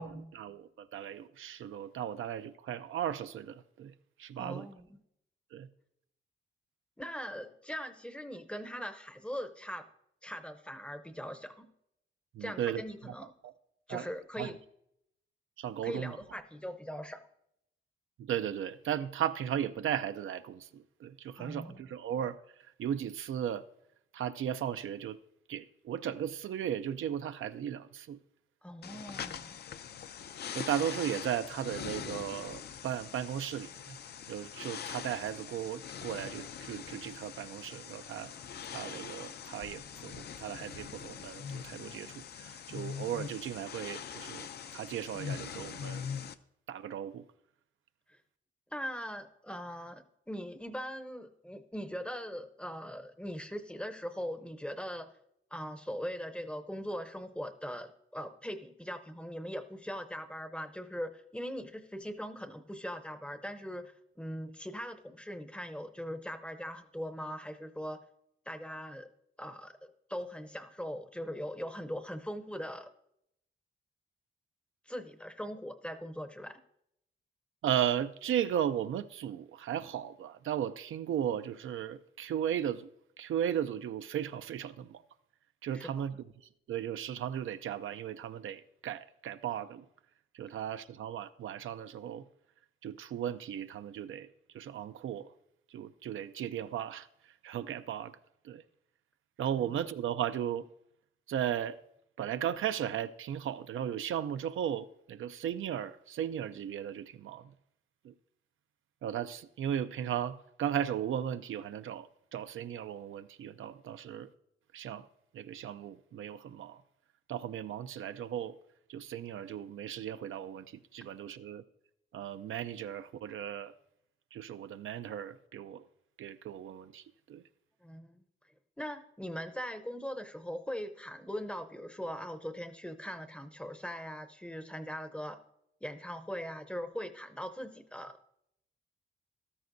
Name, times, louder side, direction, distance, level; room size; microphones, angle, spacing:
voice 1, 0.0-3.9 4.2-4.7 5.5-5.7 12.3-12.8 13.4-13.5 13.9-14.1 14.4-14.5 15.6-16.2 18.2-22.4 22.8-23.7 24.1-25.2 25.5-28.2 30.5-34.0 34.3-38.3 38.7-46.0 46.7-47.2 77.6-82.9 83.2-85.0 85.6-86.2 86.4-89.9 90.3-92.2 92.8-94.3 94.5-95.3 95.7-98.2 98.4-98.6 99.4-100.6 101.3-101.8 102.2-107.5 108.0-108.1 109.0-114.3 114.7-115.1 115.3-116.8 117.3-118.6 118.9-121.6 122.1-123.7 124.3-125.9 126.2-127.4, right 10 dB, 75° right, 0.5 m, -36 dB
voice 2, 4.4-5.0 7.0-9.9 10.2-11.7 12.4-13.3 13.9-14.6 15.8-17.3 21.4-21.8 28.6-29.6 48.1-48.2 48.7-55.1 55.5-68.0 68.5-69.1 69.4-72.9 74.9-76.6 85.7-86.0 127.8-128.2 128.8-135.4 135.8-138.2, equal, 5° left, 0.6 m, -41 dB
sound 1, 28.8-46.4, left 8 dB, 55° left, 0.5 m, -43 dB
14.0 x 13.0 x 2.6 m
wide cardioid pair, 125°, 21 cm